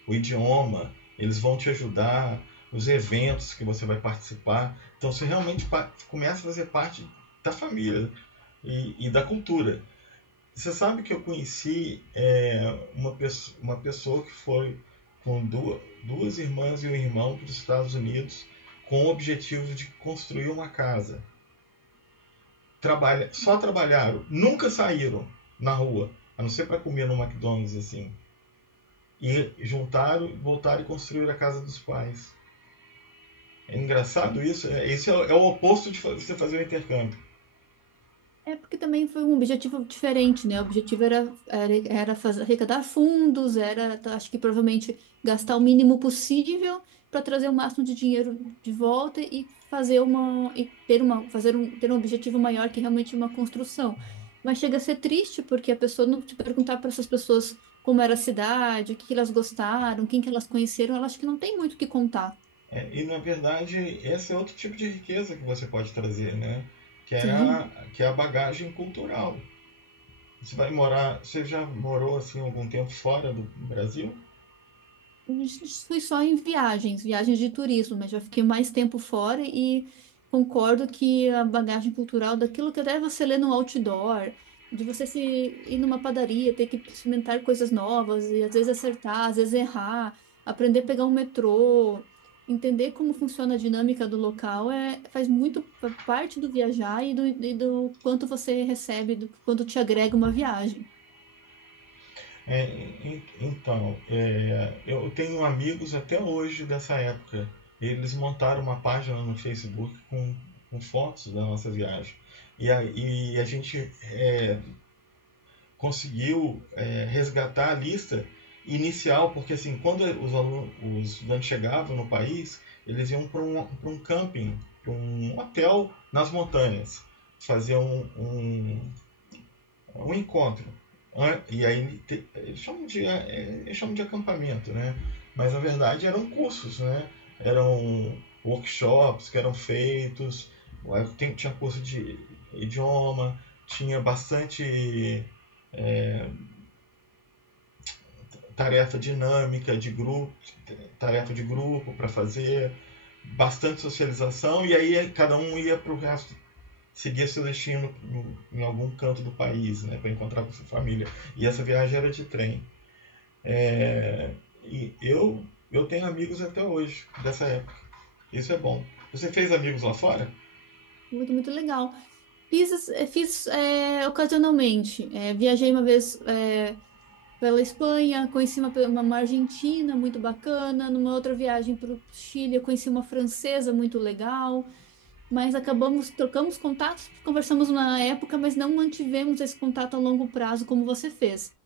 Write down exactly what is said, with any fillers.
o idioma, eles vão te ajudar, os eventos que você vai participar. Então você realmente começa a fazer parte da família e, e da cultura. Você sabe que eu conheci é, uma, pessoa, uma pessoa que foi com duas, duas irmãs e um irmão para os Estados Unidos com o objetivo de construir uma casa. Trabalha, só trabalharam, nunca saíram na rua, a não ser para comer no McDonald's assim. E juntaram, voltaram e construíram a casa dos pais. É engraçado isso. Esse é, é o oposto de você fazer o intercâmbio. É porque também foi um objetivo diferente, né? O objetivo era, era, era fazer, arrecadar fundos, era, acho que provavelmente gastar o mínimo possível para trazer o máximo de dinheiro de volta e fazer uma, e ter uma, fazer um, ter um objetivo maior que realmente uma construção. Mas chega a ser triste porque a pessoa não te perguntar para essas pessoas como era a cidade, o que elas gostaram, quem que elas conheceram, elas acho que não tem muito o que contar. É, e na verdade esse é outro tipo de riqueza que você pode trazer, né? Que é, a, que é a bagagem cultural. Você vai morar, você já morou assim algum tempo fora do Brasil? Fui só em viagens, viagens de turismo, mas já fiquei mais tempo fora e concordo que a bagagem cultural, daquilo que até você lê no outdoor, de você se ir numa padaria, ter que experimentar coisas novas, e às vezes acertar, às vezes errar, aprender a pegar um metrô, entender como funciona a dinâmica do local, é, faz muito parte do viajar e do, e do quanto você recebe, do quanto te agrega uma viagem. É, então, é, eu tenho amigos até hoje dessa época. Eles montaram uma página no Facebook com, com fotos da nossa viagem. E a, e a gente é, conseguiu é, resgatar a lista inicial, porque assim, quando os, alunos, os estudantes chegavam no país, eles iam para um, para um camping, para um hotel nas montanhas, fazer um, um, um encontro. E aí eles chamam de, eles chamam de acampamento, né? Mas na verdade eram cursos, né? Eram workshops que eram feitos, tinha curso de idioma, tinha bastante é, tarefa dinâmica de grupo, tarefa de grupo para fazer, bastante socialização, e aí cada um ia para o resto, seguia seu destino em algum canto do país, né, para encontrar com sua família. E essa viagem era de trem. É, e eu, eu tenho amigos até hoje, dessa época. Isso é bom. Você fez amigos lá fora? Muito, muito legal. Fiz, fiz é, ocasionalmente. É, viajei uma vez é, pela Espanha, conheci uma, uma argentina muito bacana. Numa outra viagem para o Chile, eu conheci uma francesa muito legal. Mas acabamos, trocamos contatos, conversamos na época, mas não mantivemos esse contato a longo prazo como você fez.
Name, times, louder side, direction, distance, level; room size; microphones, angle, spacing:
voice 1, 0.1-0.9 1.2-2.4 2.7-4.7 5.0-7.1 7.4-8.1 8.6-9.8 10.6-14.8 15.3-15.8 16.0-18.4 18.9-21.2 22.8-25.3 25.6-26.1 26.4-28.1 29.2-32.2 33.7-37.1 62.7-66.6 67.1-69.4 70.5-74.2 96.0-96.1 102.2-107.5 107.8-110.4 110.7-112.1 112.6-114.6 115.8-118.2 118.7-122.6 122.9-124.6 124.9-127.0 127.5-128.9 129.9-130.6 131.1-135.0 135.4-137.1 137.4-138.2 138.4-140.4 140.8-142.2 142.5-143.4 143.7-145.2 145.8-146.3 148.6-150.3 150.7-152.7 153.4-156.2 157.0-162.6 163.4-164.3 164.7-165.4 165.7-167.6 168.3-168.8 169.1-170.3, left 1 dB, 20° left, 0.6 m, -26 dB
voice 2, 38.5-44.9 45.2-46.8 47.1-49.5 49.7-54.1 54.4-57.6 57.8-62.3 67.2-67.6 75.3-79.9 80.3-84.3 84.7-90.1 90.5-92.0 92.5-100.8 171.1-172.1 172.5-176.8 177.4-184.7 185.3-191.5, right 11 dB, 70° right, 0.9 m, -25 dB
4.7 x 3.4 x 2.9 m
omnidirectional pair, 1.5 m